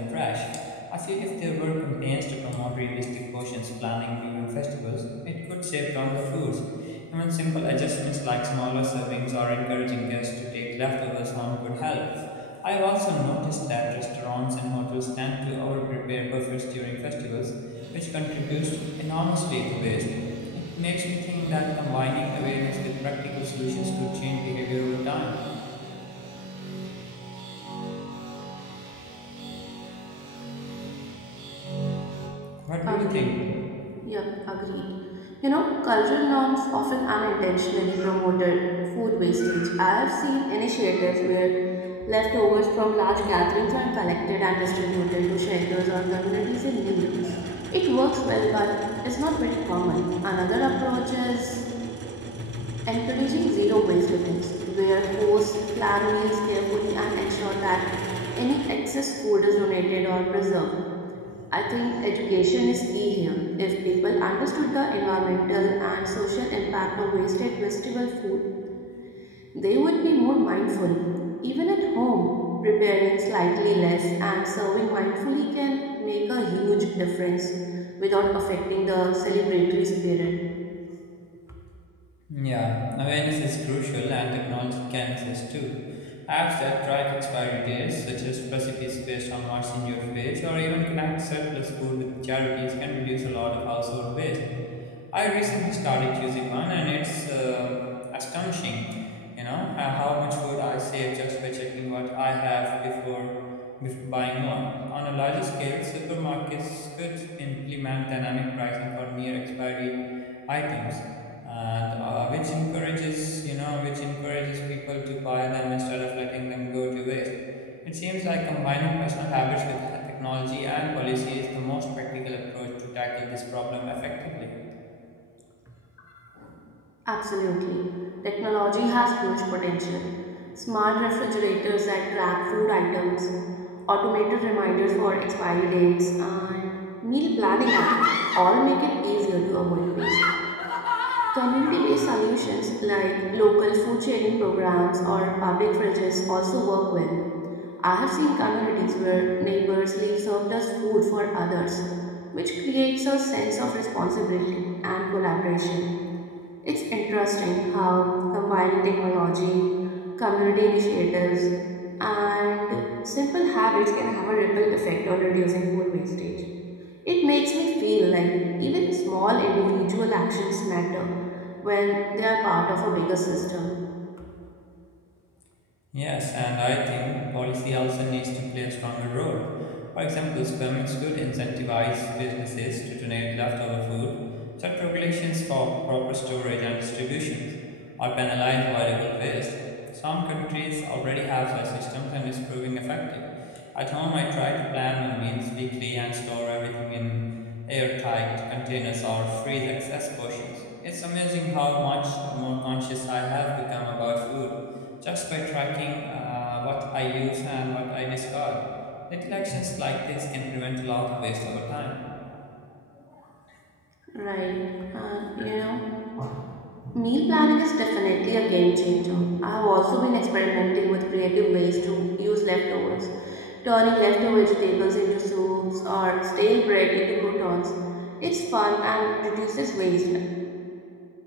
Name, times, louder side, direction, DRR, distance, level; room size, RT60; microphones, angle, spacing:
voice 1, 0.0-12.0 12.3-17.5 17.9-20.1 20.8-25.3 32.7-33.5 52.4-52.9 82.3-94.7 95.1-97.8 98.1-99.1 99.4-103.3 103.8-111.0 111.4-117.3 117.8-124.5 126.0-126.5 175.9-184.2 184.6-187.5 188.0-189.5 190.0-197.3 197.7-204.5 205.0-208.6 209.1-212.0 213.5-213.6 214.9-215.0 215.4-215.5, left 2 dB, 70° left, 1 dB, 1.1 m, -28 dB
sound 1, 17.7-32.3, right 2 dB, 60° right, 1.1 m, -37 dB
voice 2, 32.9-33.3 34.0-38.6 39.0-48.8 49.0-51.6 52.9-60.7 61.5-68.5 69.5-71.1 71.4-72.3 72.6-80.4 127.1-127.9 128.2-130.1 130.6-133.3 133.9-136.7 137.0-137.9 138.3-140.2 141.3-147.2 147.8-151.8 152.3-155.9 156.6-161.5 162.0-166.3 167.0-173.7 214.1-214.7 214.9-215.8 216.2-216.5 216.8-230.2, right 1 dB, 5° right, -2 dB, 0.7 m, -24 dB
sound 2, 41.8-41.9 44.5-58.8, right 5 dB, 30° right, 0.4 m, -37 dB
sound 3, 137.6-138.6 139.8-142.2, left 5 dB, 40° left, 0.5 m, -25 dB
8.4 x 6.2 x 3.2 m, 2.7 s
cardioid pair, 110°, 41 cm